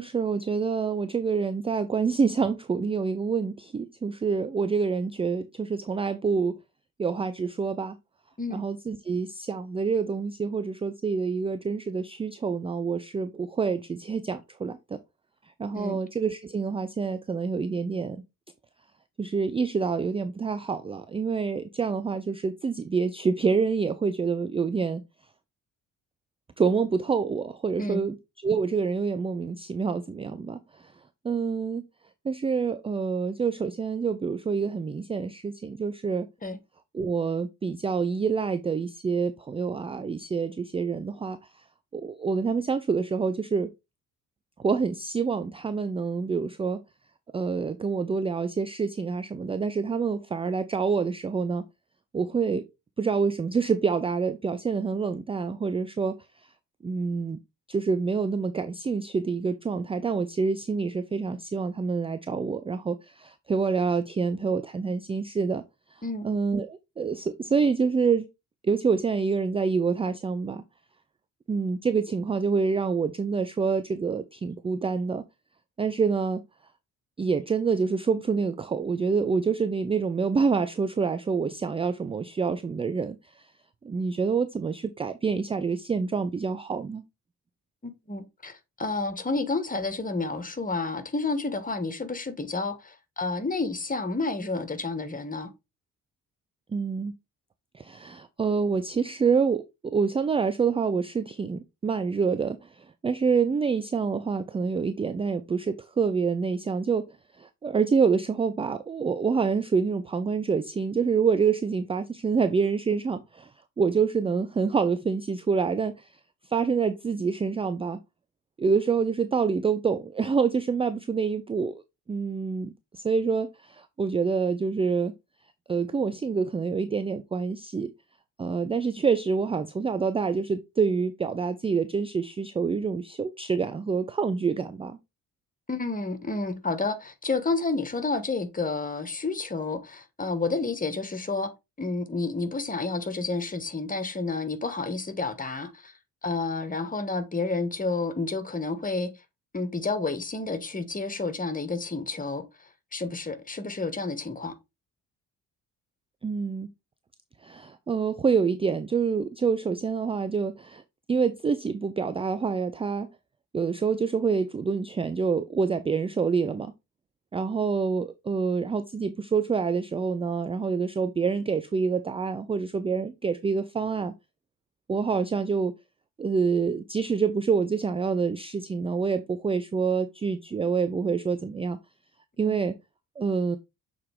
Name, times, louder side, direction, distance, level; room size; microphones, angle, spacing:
voice 1, 0.0-6.6 7.0-8.0 8.5-15.0 15.6-18.2 19.2-25.0 26.6-28.2 28.4-30.6 31.2-31.8 32.2-36.3 36.9-41.4 41.9-43.7 44.6-46.8 47.3-51.6 52.1-52.6 53.0-56.2 56.8-57.4 57.7-65.6 66.2-68.3 68.6-70.6 71.5-75.2 75.8-76.4 77.2-83.2 83.8-87.0 96.7-97.1 97.7-113.5 113.8-116.1 116.5-118.0 118.6-121.8 122.1-125.1 125.7-127.9 128.4-135.0 156.2-156.7 157.4-160.8 161.1-163.1 163.5-166.7 167.3-174.1 174.9-175.7 176.2-181.8 182.4-182.7 183.2-183.6, right 5 dB, 15° right, 0.4 m, -27 dB
voice 2, 87.8-95.5 135.7-141.5 141.8-145.9 146.2-149.1 149.5-152.4 152.9-154.5 182.4-182.6, left 3 dB, 15° left, 1.3 m, -30 dB
6.6 x 4.1 x 3.5 m
figure-of-eight pair, 45°, 47 cm